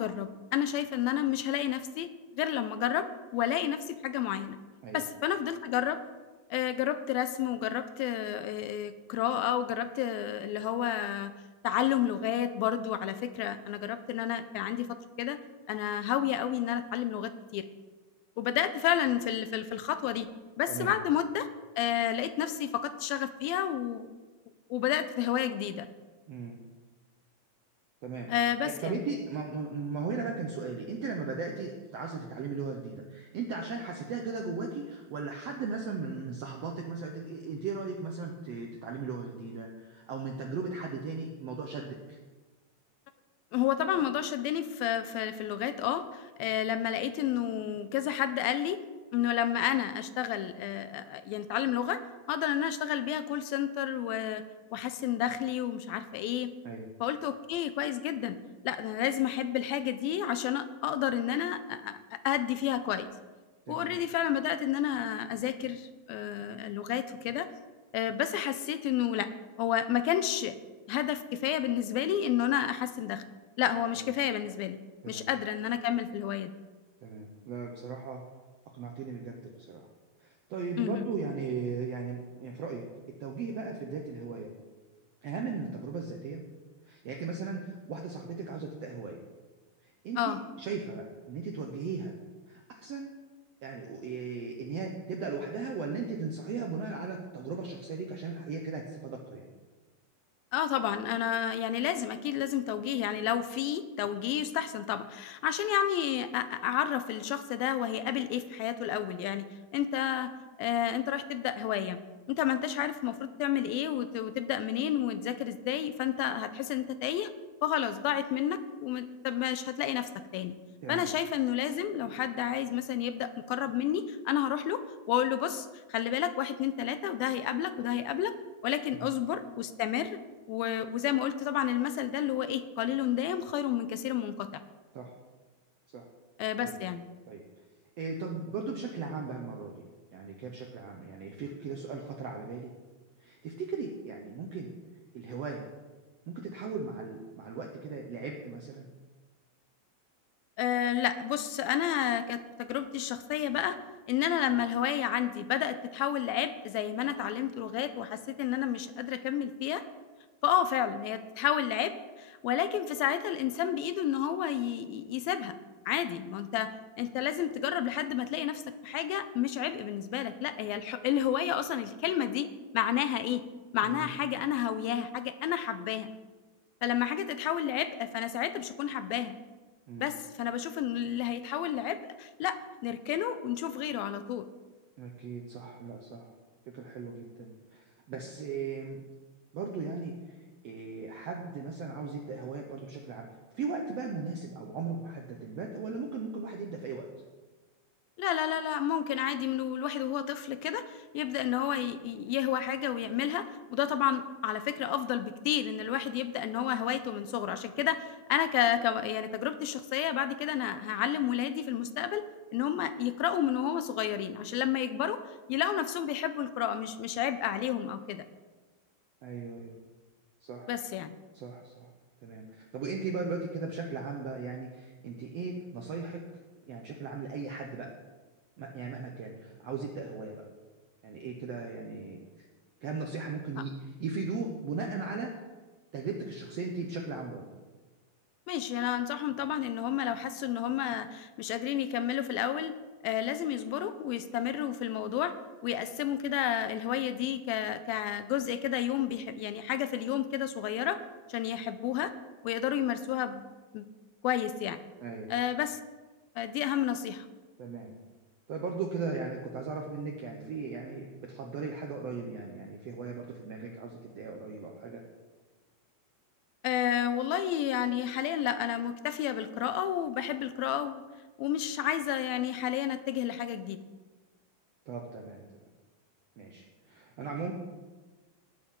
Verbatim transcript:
أجرّب، أنا شايفة إن أنا مش هالاقي نفسي غير لمّا أجرّب وألاقي نفسي في حاجة معيّنة، أيوه. بس فأنا فضلت أجرّب، آآ جرّبت رسم وجرّبت آآ قراءة وجرّبت اللي هو تعلُّم لغات برضه على فكرة، أنا جرّبت إن أنا كان عندي فترة كده أنا هاوية أوي إن أنا أتعلّم لغات كتير، وبدأت فعلًا في ال في ال في الخطوة دي، بس تمام. بعد مدة آآ لقيت نفسي فقدت الشغف فيها و وبدأت في هواية جديدة. إمم. تمام. آآ أ بس طَب أنتِ يعني. ما ما ما هو هنا بقى كان سؤالي، أنتِ لمّا بدأتِ ت عايزة تتعلّمي لغة جديدة، أنتِ عشان حسيتيها كده جواكِ والّا حد مثلًا من من صاحباتِك مثلًا قالت لِك إيه أنتِ إيه رأيِك مثلًا ت تتعلّمي لغة جديدة أو من تجربة حد تاني الموضوع شدِّك؟ هو طبعًا الموضوع شدّني في في في اللغات آه، آآ لمّا لقيت إنه كذا حد قال لي إنه لمّا أنا أشتغل آآ يعني أتعلّم لغة، هاقدر إن أنا أشتغل بيها call center و وأحسّن دخلي ومش عارفة إيه، أيوه. فقُلت أوكي كويس جدًا، لأ ده أنا لازم أحب الحاجة دي عشان أ أقدر إن أنا أ أ أأدّي فيها كويس، تمام. وalready فعلًا بدأت إن أنا أذاكر آآ لغات وكده، آآ بس حسّيت إنه لأ، هو ما كانش هدف كفاية بالنسبة لي إنه أنا أحسّن دخلي. لأ، هو مش كفاية بالنسبة لي، مش تمام. قادرة إن أنا أكمّل في الهواية دي. تمام. لا بصراحة أقنعتيني بإجابتِك بصراحة. طيب برضه اهم. يعني يعني يعني في رأيِك التوجيه بقى في بداية الهواية أهم من التجربة الذاتية؟ يعني أنتِ مثلًا واحدة صاحبتِك عاوزة تبدأ هواية، أنتِ آه. شايفة بقى إن أنتِ توجّهيها أحسن يعني و آآ إن هي تبدأ لوحدها والّا أنتِ تنصحيها بناءً على التجربة الشخصية ليكِ عشان هي كده هتستفاد أكتر يعني؟ آه طبعًا، أنا يعني لازم أكيد لازم توجيه، يعني لو في توجيه يُستحسن طبعًا، عشان يعني أ أ أعرّف الشخص ده هو هيقابل إيه في حياته الأول، يعني أنت آآ أنت رايح تبدأ هواية، أنت ما أنتاش عارف المفروض تعمل إيه وت وتبدأ منين وتذاكر إزاي، فأنت هتحس إن أنت تايه، فخلاص ضاعت منّك وم طب مش هتلاقي نَفْسك تاني، فأنا تمام. شايفة إنه لازم لو حد عايز مثلًا يبدأ مُقرّب منّي، أنا هاروح له وأقول له بُص خلّي بالك واحد، اتنين، تلاتة وده هيقابلك وده هيقابلك، ولكن إمم. اصبر واستمر و وزي ما قُلت طبعًا المثل ده اللي هو إيه، قليل دام خير من كثير منقطع، صح. صح. آآ بس طيب. يعني. طيب. آآ طب برضه بشكل عام بقى المرّة دي، يعني كده بشكل عام، يعني في كده سؤال خطر على بالي، تفتكري يعني ممكن الهواية ممكن تتحوّل مع ال مع الوقت كده لعبء مثلًا؟ آآ لأ، بُص أنا كانت تجربتي الشخصية بقى إن أنا لمّا الهواية عندي بدأت تتحول لعبء زي ما أنا اتعلمت لغات وحسيت إن أنا مش قادرة أكمّل فيها، فآه فعلًا هي بتتحول لعبء، ولكن في ساعتها الإنسان بإيده إن هو ي ي يسيبها عادي، ما هو أنت أنت لازم تجرّب لحد ما تلاقي نفْسك في حاجة مش عبء بالنسبة لك، لأ هي الح الهواية أصلًا الكلمة دي معناها إيه، معناها إمم. حاجة أنا هاوياها، حاجة أنا حاباها، فلمّا حاجة تتحول لعبء فأنا ساعتها مش هاكون حاباها. إمم. بس، فأنا باشوف إن اللي هيتحول لعبء لأ، نركنه ونشوف غيره على طول. أكيد صح. لأ صح. فكرة حلوة جدًا. بس آمم برضه يعني آآ حد مثلًا عاوز يبدأ هواية برضه بشكل عام، في وقت بقى مناسب أو عُمر محدد للبدء والّا ممكن ممكن الواحد يبدأ في أي وقت؟ لا، لا، لا، لأ، ممكن عادي من والواحد وهو طفل كده يبدأ إن هو ي ي يهوى حاجة ويعملها، وده طبعًا على فكرة أفضل بكتير إن الواحد يبدأ إن هو هوايته من صغره، عشان كده أنا ك ك يعني تجربتي الشخصية بعد كده أنا هاعلّم ولادي في المستقبل إن هم يقرأوا من وهُم صغيرين، عشان لمّا يكبروا يلاقوا نفسهم بيحبوا القراءة مش مش عبء عليهم أو كده، أيوه، أيوه. صح. بس يعني. صح. صح. تمام. طب وأنتِ بقى دلوقتي كده بشكل عام بقى يعني، أنتِ إيه نصايحِك يعني بشكل عام لأي حد بقى، م يعني مهما كان، عاوز يبدأ هواية بقى، يعني إيه كده يعني كام نصيحة ممكن ي يفيدوه بناءً على تجربتِك الشخصية أنتِ بشكل عام برضه؟ ماشي، أنا أنصحهم طبعًا إن هُم لو حسّوا إن هُم مش قادرين يكمّلوا في الأول، آآ لازم يصبروا ويستمروا في الموضوع ويقسّموا كده الهواية دي ك كجزء كده يوم بيح يعني حاجة في اليوم كده صغيّرة عشان يحبّوها ويقدروا يمارسوها ب كويس يعني. أيوه. آآ بس، فدي أهم نصيحة. تمام. طيب برضه كده يعني كنت عايز أعرف منِّك يعني في يعني بتحضّري لحاجة قريب يعني، يعني في هواية برضه في دماغِك عاوزة تبدئيها قريب أو حاجة؟ آآ والله يعني حاليًا لأ، أنا مكتفية بالقراءة وباحب القراءة و ومش عايزة يعني حاليًا أتجه لحاجة جديدة. طب تمام. تمام. ماشي. أنا عمومًا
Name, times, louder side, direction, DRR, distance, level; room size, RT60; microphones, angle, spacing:
voice 1, 0.0-2.1 2.3-4.6 4.9-6.0 6.5-11.3 11.6-15.4 15.7-17.7 18.4-20.3 20.6-21.5 21.8-24.1 24.7-25.9 28.3-29.0 43.5-48.8 49.1-52.0 52.3-54.4 54.7-56.5 57.0-58.4 58.6-63.1 63.7-67.5 67.9-69.3 69.6-70.6 70.9-73.2 73.6-74.8 75.0-76.5 80.8-81.1 90.2-90.4 100.5-109.5 109.7-110.3 110.6-112.0 112.3-117.3 117.6-120.6 120.9-128.3 128.6-130.2 130.5-134.5 136.4-137.1 150.6-153.8 154.1-159.8 160.4-165.6 165.9-173.4 173.7-176.1 176.8-179.3 180.0-184.5 198.2-212.2 212.5-215.2 215.5-218.2 220.7-221.2 238.5-242.7 243.0-245.3 245.6-251.0 251.3-252.1 252.4-253.5 253.7-253.9 254.2-254.8 255.3-255.8 256.4-257.3 266.6-271.0 271.4-273.8, left 11 dB, 85° left, 12 dB, 2.5 m, -31 dB
voice 2, 26.3-26.6 28.0-28.3 28.6-42.2 56.6-56.9 63.7-63.9 74.0-74.1 75.0-75.3 77.0-78.2 78.7-79.9 80.2-82.8 83.2-84.5 85.2-86.4 86.8-89.2 90.0-92.1 92.5-93.1 93.6-99.5 120.8-121.1 128.9-129.1 134.9-135.1 135.9-136.1 136.6-136.8 137.3-137.4 138.0-139.8 140.1-142.7 143.2-144.7 145.1-145.7 146.3-148.9 173.8-174.1 179.9-180.1 185.0-186.2 186.7-189.0 189.5-193.3 193.5-197.1 219.2-219.7 220.4-220.7 221.3-221.9 222.2-226.2 226.7-227.9 228.6-230.5 231.0-232.2 232.8-235.3 235.9-237.5 255.0-255.3 257.6-258.0 258.5-265.0 274.9-275.4 276.4-277.5, right 4 dB, 75° right, 2 dB, 1.5 m, -37 dB
18.5 x 9.0 x 3.8 m, 1.3 s
omnidirectional pair, 4.2 m